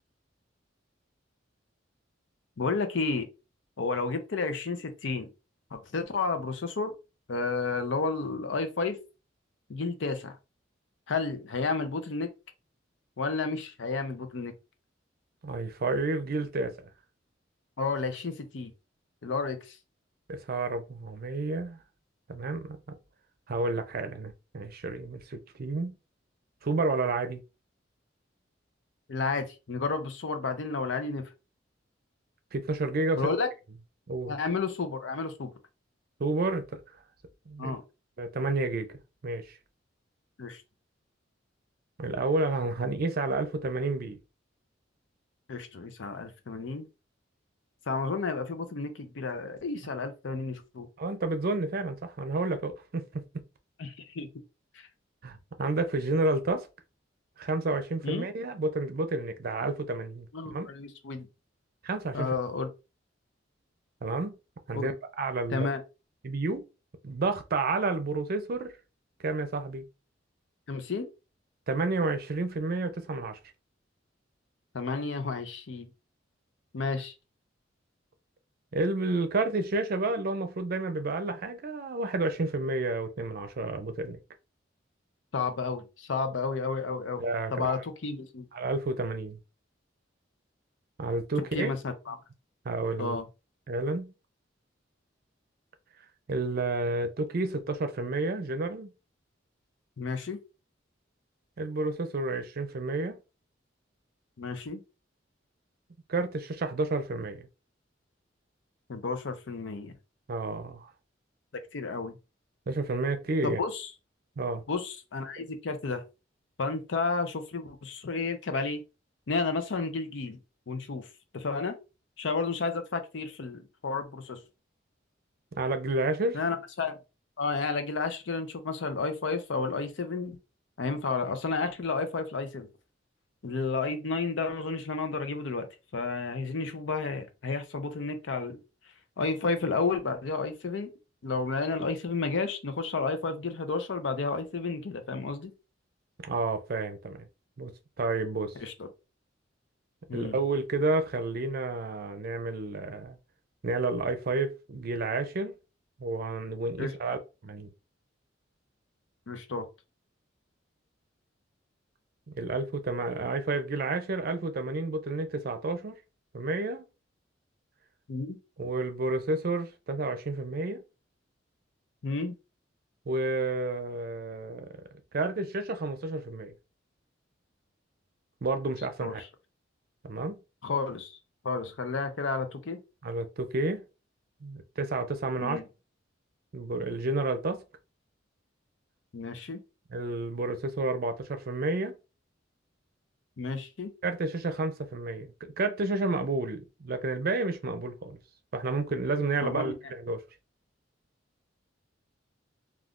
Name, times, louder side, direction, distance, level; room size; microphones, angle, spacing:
voice 1, 2.6-3.3 3.8-5.3 5.7-6.9 7.3-9.0 9.7-10.4 11.1-12.3 13.2-14.5 17.8-18.7 19.2-19.8 29.1-31.3 33.2-33.5 34.3-35.5 37.6-37.8 40.4-40.6 45.5-46.9 47.9-50.9 53.8-54.3 54.7-54.9 58.0-58.2 60.3-61.3 62.1-62.7 64.7-64.9 65.5-65.8 70.7-71.1 74.7-75.9 76.7-77.1 85.3-87.2 87.5-88.5 91.5-92.2 93.0-93.3 100.0-100.4 104.4-104.8 108.9-109.9 111.5-112.2 113.4-113.9 114.7-116.0 116.6-118.8 119.3-120.4 120.7-121.1 121.3-121.8 122.2-124.4 126.3-127.0 127.4-130.4 130.8-132.7 133.4-135.7 135.9-138.6 139.2-140.9 141.2-145.5 148.6-148.7 150.1-150.3 156.8-156.9 159.3-159.7 168.1-168.4 172.0-172.3 179.0-179.1 180.6-181.2 181.4-182.8 185.4-185.6 189.1-189.6 193.4-193.9 199.4-199.8, left 4 dB, 75° left, 0.6 m, -31 dB
voice 2, 15.4-16.9 20.3-21.8 22.3-23.0 23.5-26.0 26.6-27.4 32.5-33.3 34.1-34.3 36.2-36.8 37.5-37.8 38.2-39.6 42.0-44.2 51.0-53.2 55.2-56.7 57.4-60.7 61.8-62.3 64.0-64.4 64.7-64.9 65.2-65.7 66.2-66.6 67.0-68.7 69.2-69.9 71.7-73.4 78.7-84.2 87.2-87.8 88.5-89.4 91.0-91.7 92.7-93.2 93.7-94.1 96.3-98.9 101.6-103.2 106.1-107.5 110.3-110.9 112.7-113.6 114.4-114.6 125.5-126.4 146.2-147.3 147.6-148.5 150.1-153.2 153.6-155.5 156.0-157.2 157.4-157.7 162.3-166.0 166.3-166.8 168.6-170.8 173.1-174.7 175.1-176.5 178.4-179.2 180.0-180.3 183.0-183.8 184.4-185.6 186.5-187.6 189.9-192.0 194.0-198.2 198.5-200.2, right 3 dB, 55° right, 0.5 m, -30 dB
2.4 x 2.4 x 3.6 m
head